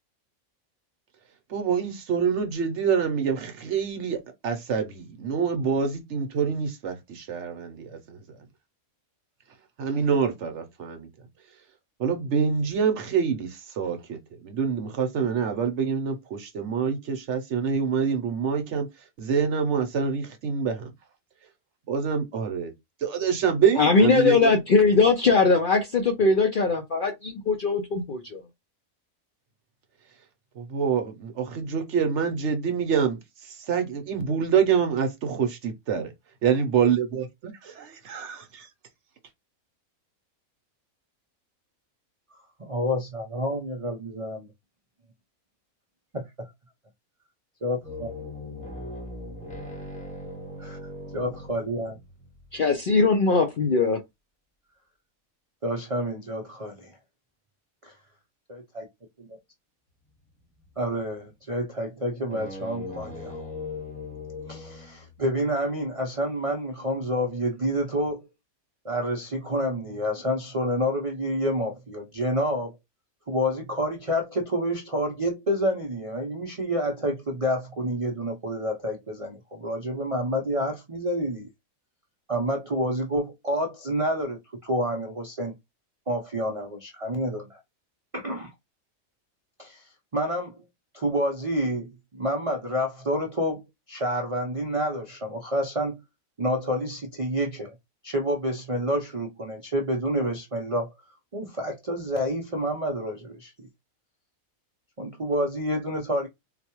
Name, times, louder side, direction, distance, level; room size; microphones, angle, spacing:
voice 1, 1.5-8.2 9.8-11.1 12.0-18.9 19.2-20.9 21.9-22.7 23.0-24.5 30.6-36.1 36.4-38.7, right 6 dB, 60° right, 0.9 m, -26 dB
voice 2, 23.8-28.4 52.5-54.0, left 4 dB, 55° left, 0.6 m, -21 dB
voice 3, 42.6-44.4 46.1-46.5 47.6-48.1 51.1-52.0 55.6-57.0 57.8-57.9 58.5-58.9 59.2-59.3 60.8-63.5 64.5-68.3 68.8-72.8 73.3-81.5 82.3-85.5 86.1-87.6 88.1-88.5 89.6-90.6 90.9-93.6 93.9-96.0 96.4-97.7 98.0-100.9 101.3-103.5 105.0-106.3, equal, 40° right, 0.5 m, -28 dB
sound 1, 47.8-52.8 60.4-61.0 61.3-61.4 61.9-65.4, left 2 dB, 5° left, 0.9 m, -39 dB
4.0 x 2.2 x 2.9 m
omnidirectional pair, 1.5 m